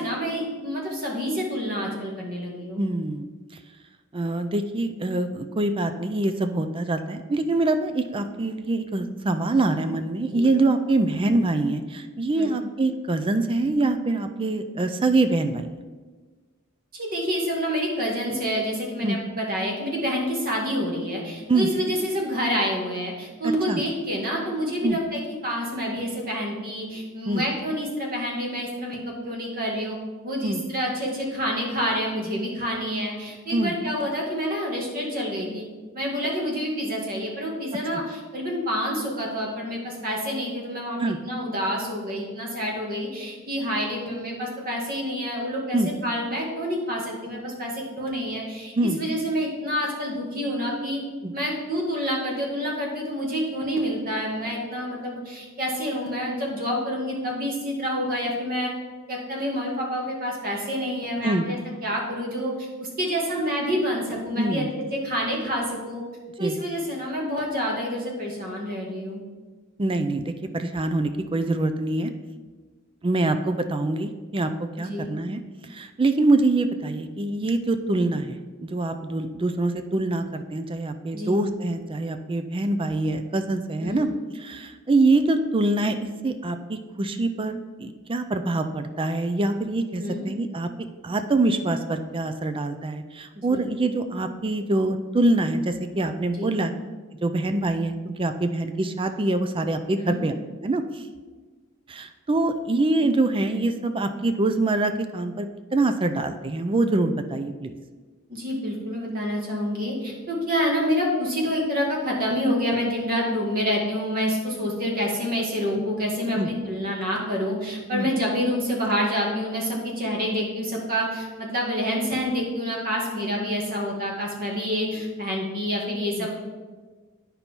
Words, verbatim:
ना मैं मतलब सभी से तुलना आजकल करने लगी हूँ। हुँ। अ, देखिए अ, कोई बात नहीं, ये सब होता जाता है। लेकिन मेरा ना एक आपके लिए एक सवाल आ रहा है मन में, जी। ये जो आपके बहन-भाई हैं, ये हुँ। आपके कज़िन्स हैं या फिर आपके अ, सगे बहन-भाई हैं? जी, देखिए ये सब ना मेरी कज़िन्स हैं, जैसे कि मैंने हुँ, आपको बताया कि मेरी बहन की शादी हो रही है, तो हुँ, इस वज़ह से सब घर आए हुए हैं। तो उनको अच्छा। देख के ना तो मुझे भी हुँ, लगता है कि काश मैं भी ऐसे पहनती, हुँ, मैं क्यों नहीं इस तरह पहन रही हूँ, मैं इस तरह मेकअप क्यों नहीं कर रही हूँ। वो हुँ, जिस तरह अच्छे-अच्छे खाने खा रहे हैं, मुझे भी खानी है। तो एक हुँ, बार क्या हुआ था कि मैं ना रेस्टोरेंट चल गई थी। मैंने बोला कि मुझे भी पिज़्ज़ा चाहिए, पर वो पिज़्ज़ा अच्छा, ना करीबन पाँच सौ का था, पर मेरे पास पैसे नहीं थे, तो मैं वहाँ पे हाँ, इतना उदास हो गई, इतना सैड हो गई कि हाय रे! म मेरे पास तो पैसे ही नहीं है, वो लोग हुँ, कैसे खा मैं क्यों नहीं खा सकती? मेरे पास पैसे क्यों नहीं है? इस हुँ, वज़ह से मैं इतना आजकल दुखी हूँ ना कि हुँ, मैं क्यों तुलना करती हूँ, तुलना करती हूँ तो मुझे क्यों नहीं मिलता है? मैं इतना मतलब कैसे हूँ? मैं जब जॉब करूँगी तब भी इसी तरह होगा या फिर मैं क्या कहते हैं मेरे मम्मी-पापा के पास पैसे नहीं है, मैं हुँ, आखिर ऐसा क्या करूँ जो उसके जैसा मैं भी बन सकूँ, मैं भी हुँ, अच्छे-अच्छे खाने खा सकूँ। तो इस जी। वज़ह से ना मैं बहुत ज़्यादा इधर से परेशान रह रही हूँ। नहीं, नहीं, देखिए परेशान होने की कोई ज़रूरत नहीं है। मैं आपको बताऊँगी कि आपको क्या जी। करना है। लेकिन मुझे ये बताइए कि ये जो तुलना है, जो आप दुल दूसरों से तुलना करते हैं, चाहे आपके जी। दोस्त हैं, चाहे आपके बहन-भाई हैं, कज़िन्स हैं, है ना? हुँ। ये जो तुलना है, इससे आपकी खुशी पर इ क्या प्रभाव पड़ता है? या फिर ये कह सकते हुँ। हैं कि आपके आत्मविश्वास पर क्या असर डालता है? और जी। ये जो आपकी जो तुलना है, जैसे कि आपने जी। बोला, जो बहन-भाई हैं, क्योंकि आपकी बहन की शादी है, वो सारे आपके घर पे हुँ। आए, है ना? तो ये जो है, ये सब आपकी रोज़मर्रा के काम पर कितना असर डालते हैं? वो ज़रूर बताइए प्लीज़। जी, बिल्कुल, मैं बताना चाहूँगी। तो क्या है ना, मेरा खुशी तो एक तरह का ख़त्म ही हो गया, मैं दिन-रात रूम में रहती हूँ, मैं इसको सोचती हूँ कैसे मैं इसे रोकूँ, कैसे मैं हुँ, अपनी तुलना ना करूँ। पर हुँ, मैं जब भी रूम से बाहर जाती हूँ, मैं सबके चेहरे देखती हूँ, सबका मतलब रहन-सहन देखती हूँ ना, काश मेरा भी ऐसा होता, काश मैं भी ये पहनती या फिर ये हुँ, सब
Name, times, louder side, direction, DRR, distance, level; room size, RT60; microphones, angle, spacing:
voice 1, 0.0-2.8 10.3-10.6 12.4-12.6 16.9-30.0 30.2-35.7 35.9-51.0 51.3-58.7 59.1-66.0 66.4-69.2 74.8-75.1 81.1-81.4 83.8-84.1 90.0-90.3 93.4-93.6 96.4-96.6 100.0-100.2 108.3-126.3, equal, 45° right, -2 dB, 1.9 m, -28 dB
voice 2, 2.8-3.3 4.1-15.7 19.0-19.2 21.5-21.7 23.4-23.8 24.8-25.0 27.3-27.4 30.4-30.6 33.5-33.7 41.0-41.2 45.7-45.9 48.8-49.0 51.2-51.3 61.2-61.5 64.4-64.7 66.4-66.6 69.8-72.1 73.0-74.5 74.8-75.4 75.7-84.1 84.3-90.7 91.0-96.7 97.2-100.3 100.6-101.0 101.9-107.8 116.4-116.5 117.9-118.1 126.2-126.3, right 2 dB, 25° right, 9 dB, 0.4 m, -24 dB
9.8 x 5.3 x 4.5 m, 1.4 s
head